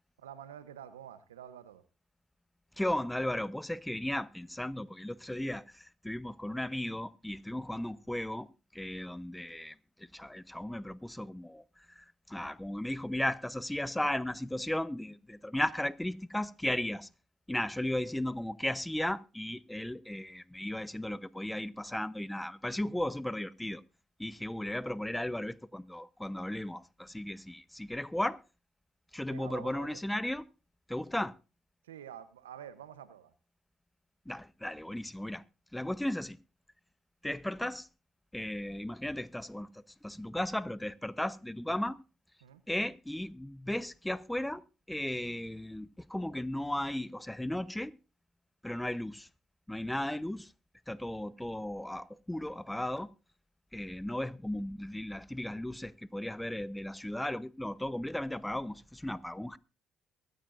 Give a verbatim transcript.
Hola Manuel, ¿qué tal? ¿Cómo vas? ¿Qué tal va todo? ¿Qué onda, Álvaro? Vos sabés que venía pensando, porque el otro día estuvimos con un amigo y estuvimos jugando un juego que donde el, cha- el chabón me propuso como, ah, como que me dijo, mirá, estás así, asá, en una situación de, de determinadas características, ¿qué harías? Y nada, yo le iba diciendo como qué hacía y él eh, me iba diciendo lo que podía ir pasando y nada, me pareció un juego súper divertido. Y dije, uy, le voy a proponer a Álvaro esto cuando, cuando hablemos. Así que si, si querés jugar, yo te puedo Vale. proponer un escenario. ¿Te gusta? Sí, a, a ver, vamos a probar. Dale, dale, buenísimo. Mira, la cuestión es así. Te despertás, eh, imagínate que estás, bueno, estás, estás en tu casa, pero te despertás de tu cama ¿Mm? eh, y ves que afuera eh, es como que no hay, o sea, es de noche, pero no hay luz. No hay nada de luz, está todo, todo ah, oscuro, apagado. Eh, no ves como las típicas luces que podrías ver eh, de la ciudad, lo que, no, todo completamente apagado, como si fuese un apagón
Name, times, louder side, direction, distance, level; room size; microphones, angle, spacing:
voice 1, 0.2-1.8 29.3-30.0 31.8-33.3 42.4-42.6, right 10 dB, 90° right, 0.8 m, -48 dB
voice 2, 2.8-8.5 8.7-17.1 17.5-23.8 24.2-28.4 29.1-30.4 30.9-31.3 34.3-35.4 35.7-36.4 37.2-37.9 38.3-42.0 42.7-47.9 48.6-49.3 49.7-50.5 50.9-53.1 53.7-59.6, left 1 dB, 5° left, 0.8 m, -35 dB
23.0 x 9.0 x 2.6 m
hypercardioid pair, 50°, 0 cm